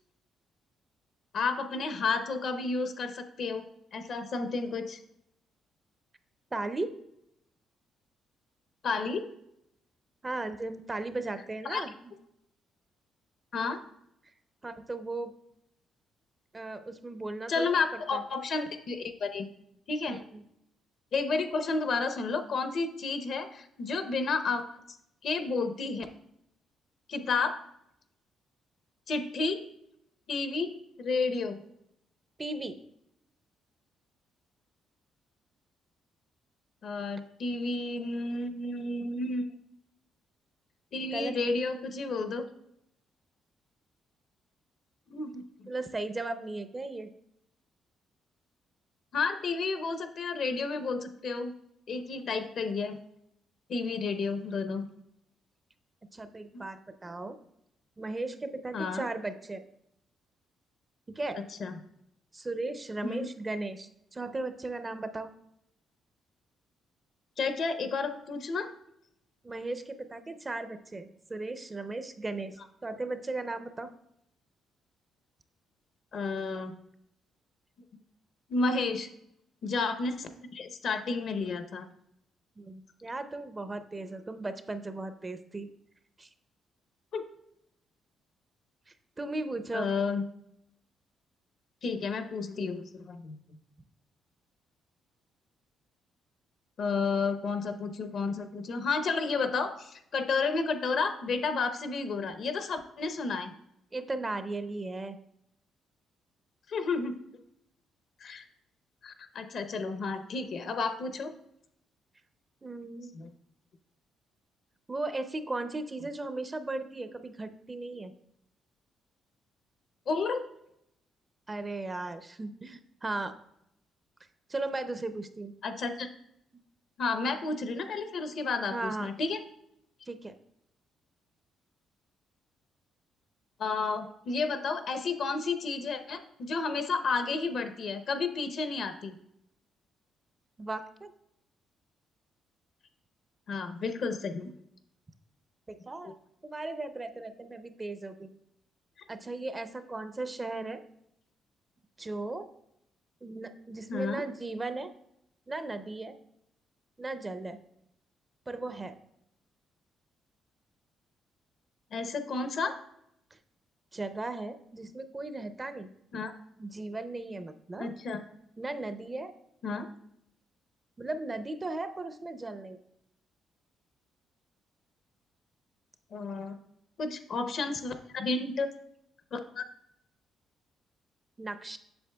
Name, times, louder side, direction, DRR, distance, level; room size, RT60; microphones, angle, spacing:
voice 1, 1.3-3.6 3.9-5.0 8.8-9.3 11.7-11.8 13.5-13.8 17.5-19.4 19.9-20.2 21.1-25.0 25.2-26.1 27.1-27.6 29.1-29.6 30.3-31.6 36.8-39.4 40.9-42.4 45.1-45.7 49.1-51.5 51.9-53.0 53.7-54.8 58.7-59.0 61.6-61.7 63.0-63.3 67.4-68.7 76.1-76.7 78.5-79.1 79.6-81.9 87.1-87.2 89.7-90.2 91.8-93.4 96.8-103.5 106.7-107.1 108.2-108.5 109.0-111.3 113.1-113.3 120.1-120.4 125.6-126.1 127.0-129.4 133.6-139.2 143.5-144.5 146.0-146.1 153.9-154.2 161.9-162.7 166.1-166.3 167.8-168.2 169.6-169.9 176.1-176.6 177.0-178.7 179.3-179.6, left 4 dB, 60° left, 8 dB, 0.7 m, -31 dB
voice 2, 6.5-6.9 10.2-12.1 14.6-15.4 16.5-17.8 18.1-18.2 20.1-20.4 32.4-32.8 41.1-41.3 45.7-47.1 54.1-54.2 56.1-57.4 58.0-59.6 61.1-61.4 62.3-65.3 69.4-73.9 82.6-85.7 86.2-86.3 89.2-89.9 103.9-105.2 112.6-113.1 114.9-118.1 121.5-123.3 124.5-125.5 128.7-129.1 130.1-130.4 140.6-141.1 145.7-146.2 146.4-148.3 149.1-150.8 152.0-152.5 153.2-154.9 155.5-156.2 157.0-157.6 158.5-159.0 163.9-165.9 166.6-167.9 168.6-169.3 171.0-172.8 181.4-181.8, right 2 dB, 25° right, 10 dB, 0.5 m, -36 dB
7.8 x 6.4 x 2.2 m, 0.78 s
cardioid pair, 90°, 0 cm